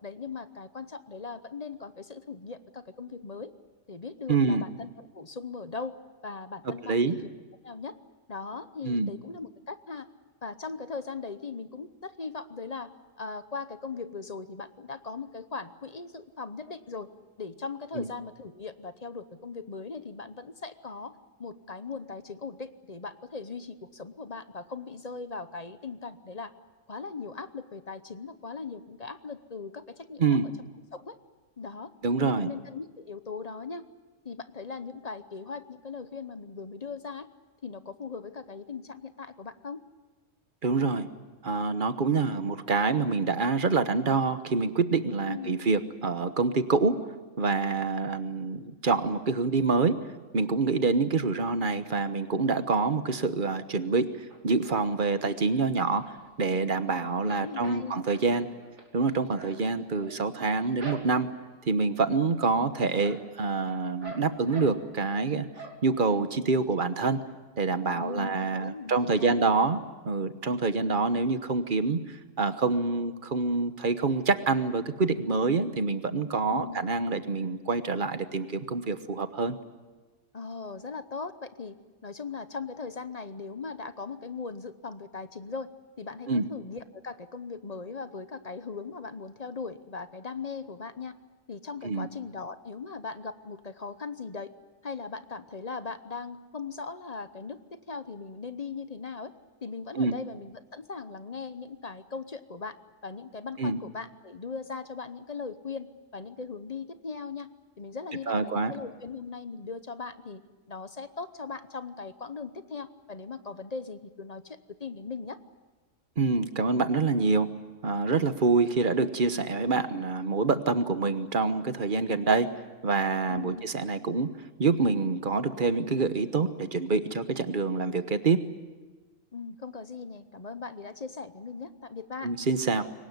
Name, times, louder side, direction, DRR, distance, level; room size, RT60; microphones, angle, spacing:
voice 1, 0.0-3.5 3.9-6.0 6.2-7.3 7.6-7.9 8.3-10.1 10.4-17.1 17.4-26.5 26.9-30.4 30.9-31.2 31.6-31.9 32.2-33.9 34.2-37.3 37.6-39.8 45.2-45.6 57.2-58.0 67.9-69.4 76.5-76.8 80.3-81.7 82.0-85.7 86.0-91.1 91.5-94.5 94.8-99.3 99.6-102.7 103.0-107.5 107.8-110.4 110.7-115.4 123.3-123.6 129.3-132.3, left 4 dB, 35° left, 12 dB, 0.9 m, -39 dB
voice 2, 4.3-4.6 6.6-7.2 8.8-9.1 17.9-18.1 30.2-30.5 32.0-32.5 40.6-41.1 41.4-50.0 50.3-54.1 54.4-58.5 58.9-61.3 61.7-65.5 65.8-67.2 67.6-69.8 70.0-79.6 86.3-86.5 91.8-92.1 99.9-100.1 103.6-103.8 108.3-108.7 116.2-117.5 117.8-122.5 122.8-124.3 124.6-128.4 132.2-132.8, right 4 dB, 45° right, 11 dB, 1.2 m, -26 dB
sound 1, 54.3-55.1 55.5-56.8 57.1-61.5 62.0-62.4 62.7-65.2 65.5-66.2 66.6-66.7 67.0-67.1, right 3 dB, 65° right, 3.2 m, -46 dB
23.0 x 19.0 x 9.5 m, 1.3 s
omnidirectional pair, 1.3 m